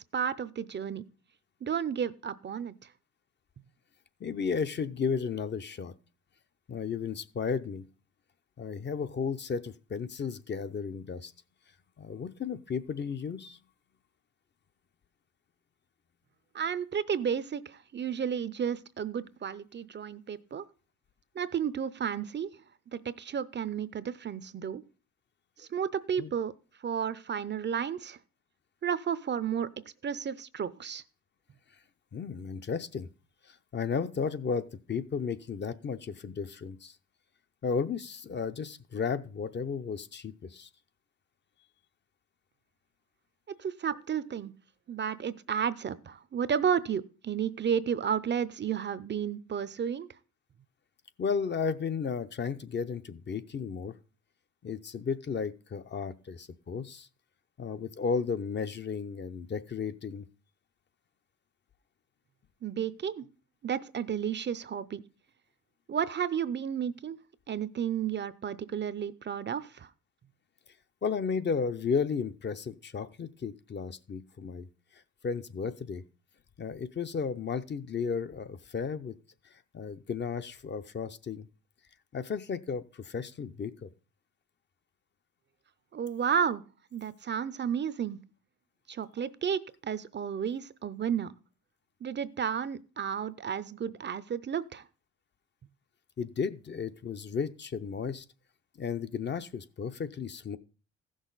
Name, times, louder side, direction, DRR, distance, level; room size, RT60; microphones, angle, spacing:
voice 1, 0.1-1.0 1.6-2.7 16.5-20.6 21.3-22.5 22.9-24.8 25.6-26.5 26.8-28.2 28.8-29.7 30.0-31.0 43.6-44.5 44.9-50.1 62.6-63.2 63.6-65.0 65.9-67.2 67.5-69.9 85.9-86.6 86.9-88.2 88.9-91.3 92.0-94.9, right 8 dB, 35° right, 16 dB, 0.5 m, -32 dB
voice 2, 4.2-5.9 6.7-7.8 8.6-11.3 12.0-13.6 26.2-26.3 32.1-33.1 33.5-36.9 37.6-40.7 51.2-54.0 54.6-57.1 57.6-60.2 71.0-74.7 75.2-76.0 76.6-79.2 79.7-81.5 82.1-83.9 96.2-98.2 98.8-100.6, left 6 dB, 35° left, 11 dB, 0.7 m, -34 dB
15.0 x 6.3 x 3.9 m, 0.37 s
cardioid pair, 90°, 30 cm